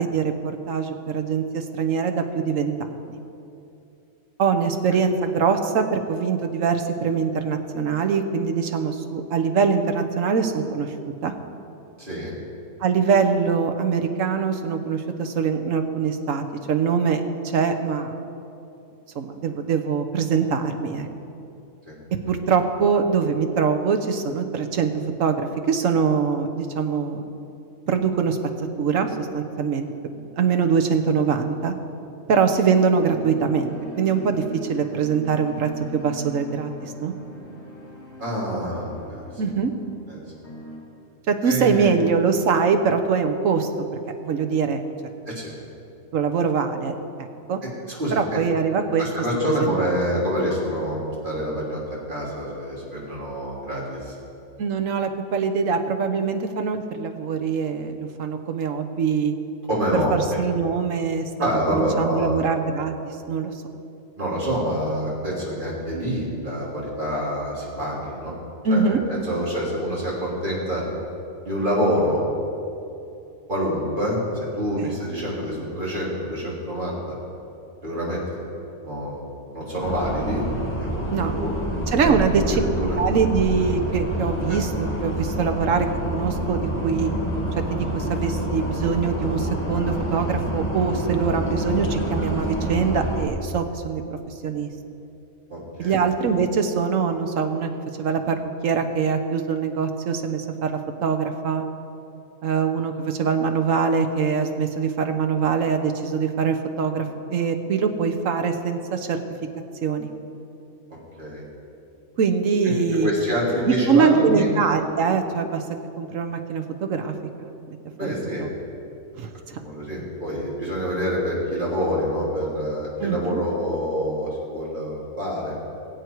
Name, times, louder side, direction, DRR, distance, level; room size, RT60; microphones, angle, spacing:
voice 1, 0.0-2.7 3.1-3.2 4.4-11.3 12.8-18.2 19.1-21.1 22.3-27.2 27.9-28.4 28.8-29.9 30.1-31.7 32.3-37.1 39.4-39.7 41.3-43.7 44.2-44.8 46.1-47.6 48.2-49.1 49.5-49.7 54.6-59.3 59.9-63.5 68.6-69.0 74.8-74.9 81.1-81.4 81.9-82.6 83.0-87.1 87.7-94.0 94.3-94.7 95.8-97.7 98.0-101.6 102.4-107.1 107.3-109.2 109.8-110.1 112.2-113.1 113.7-115.6 116.0-117.1 117.7-117.8 118.4-118.5 119.2-119.6 123.0-123.4, right 6 dB, 75° right, 7 dB, 1.3 m, -23 dB
voice 2, 12.0-12.3 21.9-22.0 38.2-39.2 40.1-40.2 41.5-41.9 45.3-45.5 47.9-48.4 49.0-51.0 51.2-51.8 52.1-54.1 59.7-60.4 61.4-62.4 64.2-68.3 68.7-70.8 71.4-72.2 73.5-77.1 77.8-78.4 78.8-79.3 79.5-80.4 80.8-81.5 82.0-83.0 84.5-84.6 95.5-96.0 111.2-111.4 112.6-114.5 118.0-118.5 119.5-125.5, equal, 40° right, -6 dB, 3.5 m, -26 dB
sound 1, 32.4-40.8, right 1 dB, 75° left, 3.6 m, -41 dB
sound 2, 79.8-93.3, right 1 dB, 10° left, 1.9 m, -27 dB
22.0 x 8.1 x 4.6 m, 2.7 s
omnidirectional pair, 1.4 m